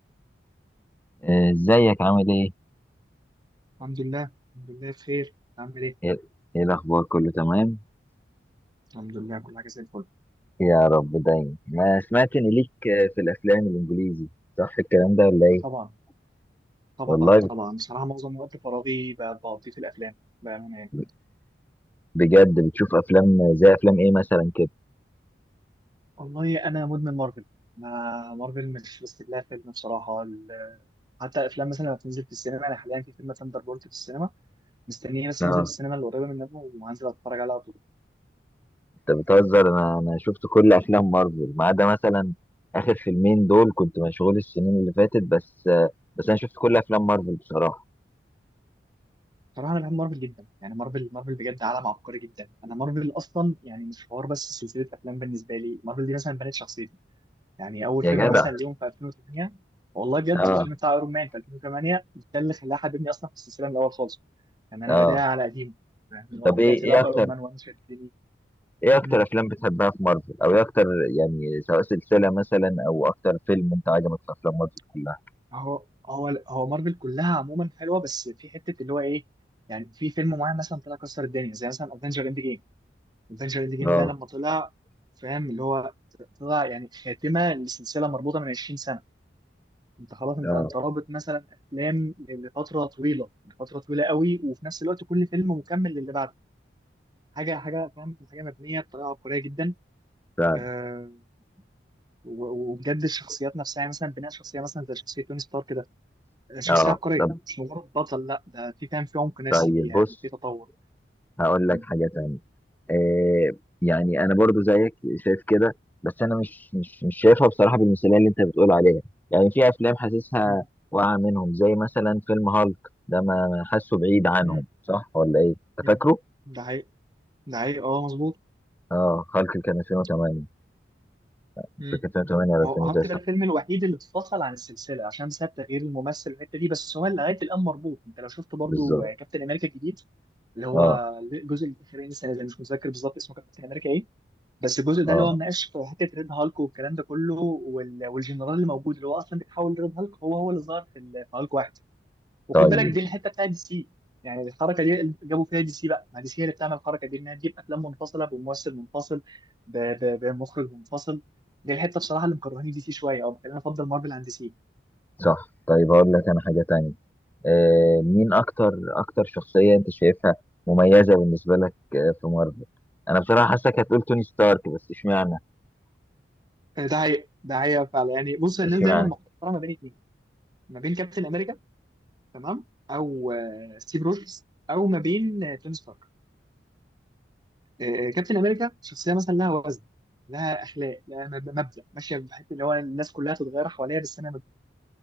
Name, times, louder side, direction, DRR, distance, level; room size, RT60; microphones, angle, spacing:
voice 1, 1.2-2.5 6.0-6.2 6.5-7.8 10.6-14.3 14.6-15.6 17.1-17.5 20.9-21.0 22.1-24.7 35.4-35.7 39.1-42.3 42.7-45.9 46.2-47.8 58.0-58.5 60.3-60.7 64.9-65.2 66.4-67.3 68.8-74.2 74.4-74.7 74.9-75.2 83.8-84.1 90.4-90.7 100.4-100.6 106.7-107.3 109.5-110.1 111.4-112.4 112.9-113.6 113.8-115.7 116.0-119.0 119.3-120.6 120.9-122.7 123.1-125.5 125.9-126.2 128.9-130.5 132.0-133.1 138.7-139.1 140.7-141.0 145.1-145.3 152.5-152.9 165.2-166.9 167.4-170.4 170.7-172.6 173.1-175.4 178.8-179.1, equal, 10° left, 5.6 m, -20 dB
voice 2, 3.8-4.3 4.6-5.3 5.6-5.9 8.9-10.0 15.6-15.9 17.0-20.1 20.4-20.9 26.2-27.3 27.8-30.8 31.2-34.3 34.9-37.6 49.6-50.3 50.6-56.9 57.6-59.6 59.9-62.0 62.3-64.2 64.7-65.7 66.1-67.5 67.9-68.1 69.0-69.2 75.5-79.2 79.7-82.6 83.3-84.7 85.2-85.9 86.4-89.0 90.0-91.4 91.7-93.3 93.6-96.3 97.4-99.7 100.5-101.2 102.2-105.8 106.5-110.0 110.4-110.6 111.7-111.8 120.4-120.6 124.4-124.6 125.8-126.0 126.5-126.8 127.5-128.3 131.8-132.0 132.6-140.0 140.6-143.3 143.6-144.0 144.6-151.7 152.5-153.9 154.2-159.4 159.7-161.2 161.6-164.5 176.8-179.2 179.4-179.9 180.7-181.6 182.3-182.6 182.9-184.4 184.7-185.8 187.8-189.8 190.3-194.4, right 1 dB, 20° right, 6.8 m, -29 dB
open air
head